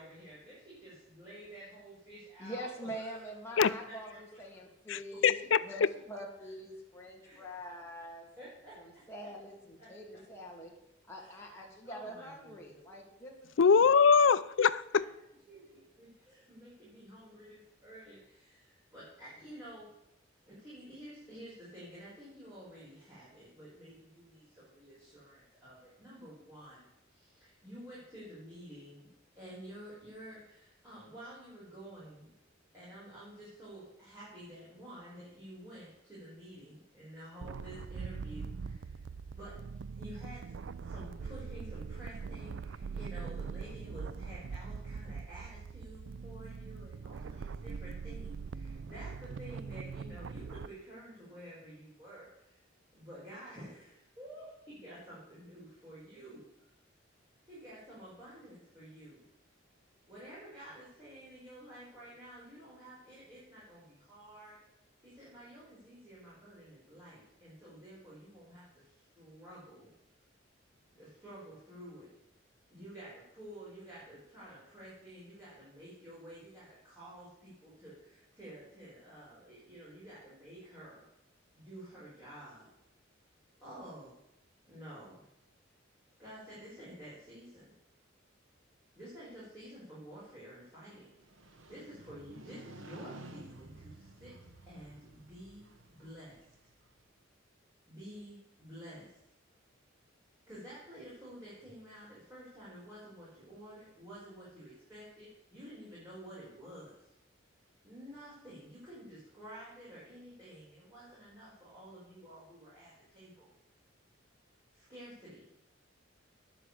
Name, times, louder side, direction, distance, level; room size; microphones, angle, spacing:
voice 1, 0.0-3.2 3.6-4.4 5.4-5.5 7.2-7.5 8.4-9.0 9.8-9.9 11.1-11.6 11.9-12.8 14.9-15.1 15.5-19.9 20.5-29.1 29.4-32.3 32.7-39.0 39.3-39.5 39.9-40.5 40.8-52.6 52.9-56.5 57.4-59.2 60.1-64.6 65.0-69.9 70.9-72.1 72.7-81.0 81.6-82.7 83.6-84.2 84.6-85.2 86.2-87.7 89.0-91.1 91.7-94.3 94.6-96.5 97.9-99.1 100.5-107.1 107.8-113.5 114.7-115.5, equal, 15° right, 5.5 m, -51 dB
voice 2, 2.4-5.3 5.6-8.3 8.8-10.7 11.1-13.9, equal, 15° left, 2.7 m, -45 dB
voice 3, 4.9-5.6 13.6-15.0, left 6 dB, 70° left, 0.5 m, -23 dB
sound 1, 37.4-50.7, right 5 dB, 65° right, 0.4 m, -42 dB
Motorcycle, 91.1-97.0, right 2 dB, 85° right, 1.3 m, -53 dB
9.9 x 7.9 x 8.5 m
head